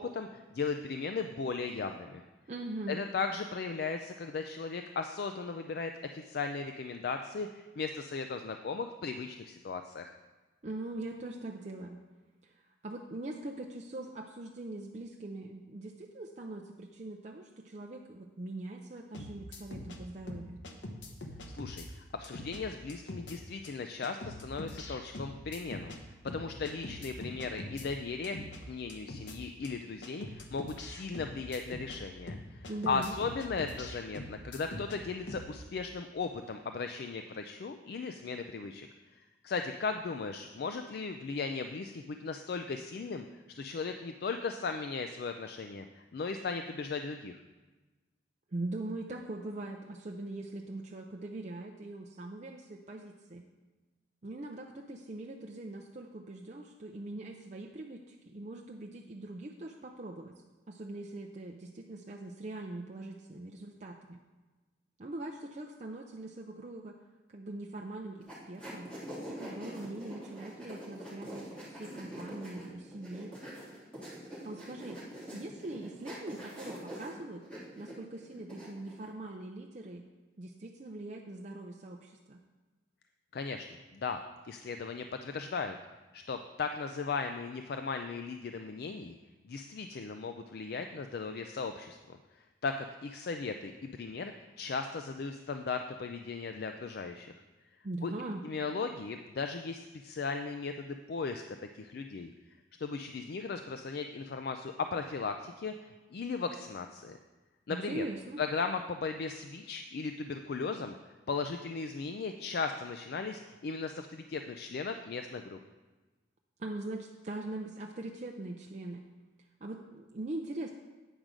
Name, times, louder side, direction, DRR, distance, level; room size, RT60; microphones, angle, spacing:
voice 1, 0.0-2.2 2.9-10.1 21.5-26.0 26.2-28.4 28.7-38.9 39.1-47.4 83.3-83.7 83.9-84.2 84.4-85.8 86.1-89.2 89.4-97.3 98.0-98.1 98.4-102.3 102.8-105.7 106.1-107.2 107.7-108.1 108.4-111.0 111.3-115.6, left 4 dB, 55° left, 6 dB, 0.4 m, -37 dB
voice 2, 2.5-3.0 10.6-12.0 12.4-20.6 32.7-33.2 48.5-53.5 54.2-60.3 60.7-64.2 65.0-67.0 67.3-68.9 69.3-73.3 74.4-75.0 75.3-77.4 77.8-80.1 80.4-82.4 97.8-98.5 107.7-108.4 116.6-119.0 119.6-120.7, right 2 dB, 40° right, 1 dB, 0.5 m, -42 dB
sound 1, 19.1-20.0 20.3-21.9 22.2-22.6 22.9-23.4 23.6-23.7 24.0-26.0 26.3-27.9 28.2-28.6 28.9-29.4 29.6-29.7 30.0-32.0 32.3-35.0 35.3-35.5, left 1 dB, 75° left, 1.0 m, -43 dB
sound 2, 68.3-79.1, equal, 5° left, 2.6 m, -45 dB
8.9 x 5.0 x 6.2 m, 1.2 s
head